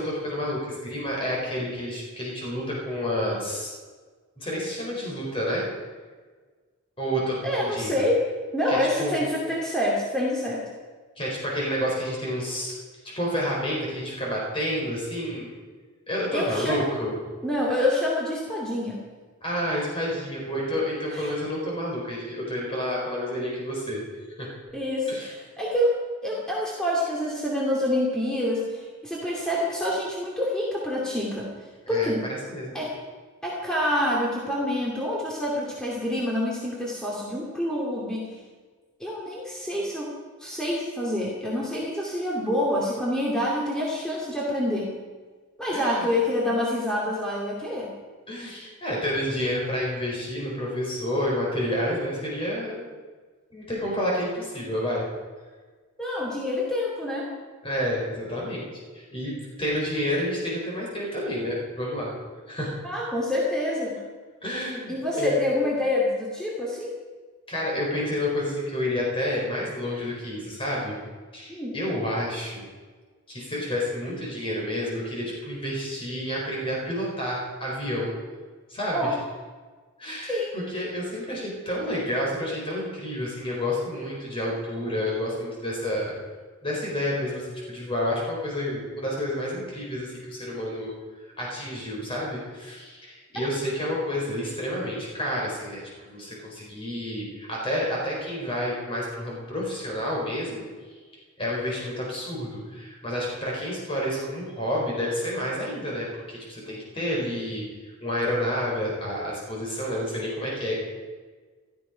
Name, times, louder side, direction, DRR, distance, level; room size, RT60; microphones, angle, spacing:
voice 1, 0.0-3.7 4.4-5.6 7.0-8.0 8.7-9.2 11.2-12.7 13.2-15.5 16.1-17.2 19.4-24.0 24.4-24.5 25.1-25.3 31.9-32.1 32.4-32.9 45.7-46.1 48.3-52.9 53.5-55.1 57.6-58.7 58.9-62.1 62.5-62.8 64.4-65.4 67.5-71.0 71.3-72.6 73.3-78.1 78.7-79.1 80.0-86.2 86.6-90.9 91.4-100.7 101.4-110.9, left 1 dB, 25° left, -4 dB, 4.5 m, -29 dB
voice 2, 7.4-8.2 8.5-10.6 16.3-16.9 17.4-19.0 21.1-21.3 24.7-25.9 26.2-31.5 31.9-32.3 32.7-32.9 33.4-38.4 39.0-40.1 40.4-44.9 45.6-47.9 56.0-57.3 62.8-64.0 64.9-66.9 71.5-71.8 78.9-79.2 80.3-80.5 93.3-93.5, left 1 dB, 5° left, -5 dB, 2.5 m, -27 dB
17.0 x 14.0 x 5.1 m, 1.4 s
head